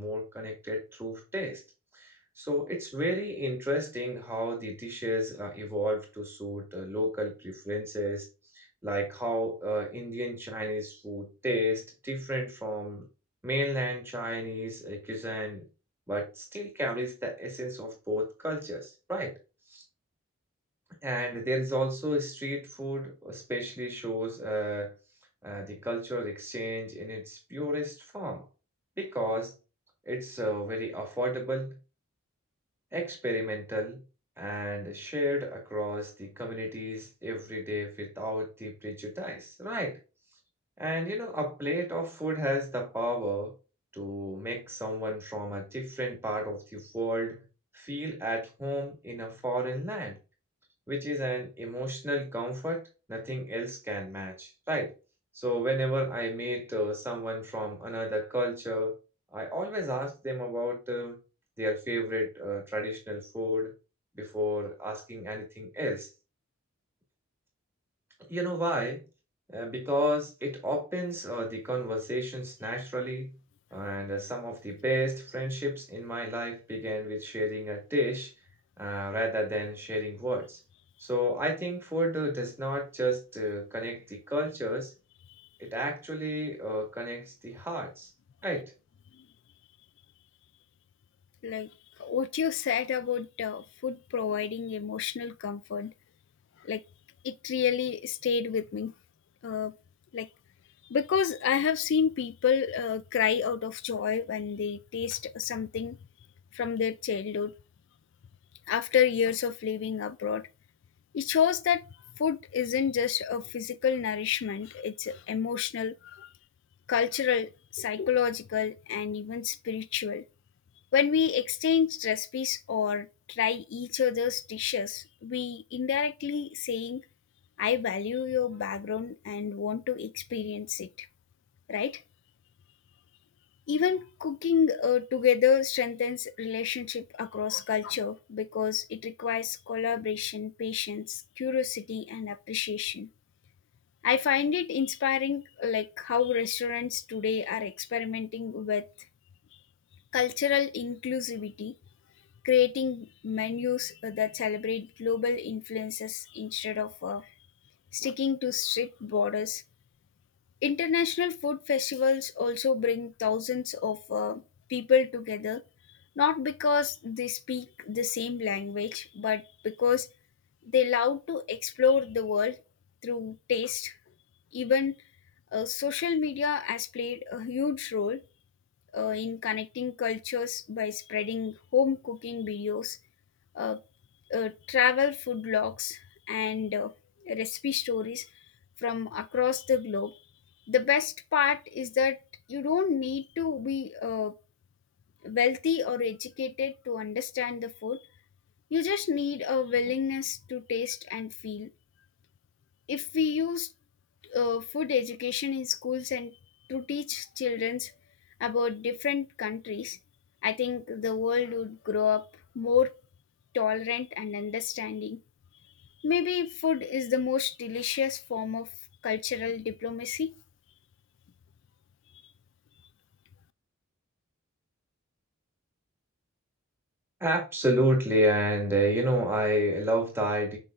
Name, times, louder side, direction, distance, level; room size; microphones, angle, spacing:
voice 1, 0.0-1.6 1.9-8.3 8.5-13.1 13.4-15.6 16.1-19.3 19.7-19.8 21.0-24.9 25.4-28.5 29.0-29.5 30.1-31.7 32.9-34.0 34.4-40.0 40.8-43.5 43.9-47.4 47.7-50.2 50.9-52.8 53.1-54.9 55.3-59.0 59.3-61.2 61.6-63.7 64.2-66.1 68.3-69.0 69.5-73.3 73.7-78.3 78.8-80.6 81.0-84.9 85.6-88.1 88.4-88.7 227.2-230.6, equal, 10° right, 2.0 m, -32 dB
voice 2, 92.0-95.9 96.6-96.8 97.2-98.9 99.4-99.7 100.1-100.3 100.9-106.0 106.5-107.5 108.7-110.4 111.1-111.8 112.2-116.3 116.9-120.2 120.9-127.0 127.6-131.1 131.7-132.0 133.7-143.1 144.0-148.8 150.1-151.7 152.4-157.3 157.9-159.6 160.6-164.4 164.7-165.6 166.2-170.1 170.7-172.6 173.0-173.9 174.5-175.0 175.5-178.2 178.9-183.0 183.5-183.8 184.3-186.9 187.2-188.3 188.8-190.2 190.7-192.2 192.5-194.3 195.2-198.0 198.7-201.7 202.9-203.7 204.3-206.3 206.7-207.9 208.4-210.0 210.4-212.2 212.6-212.9 213.5-215.2 216.0-218.7 219.0-220.3, left 7 dB, 55° left, 0.3 m, -29 dB
6.8 x 5.8 x 2.5 m
head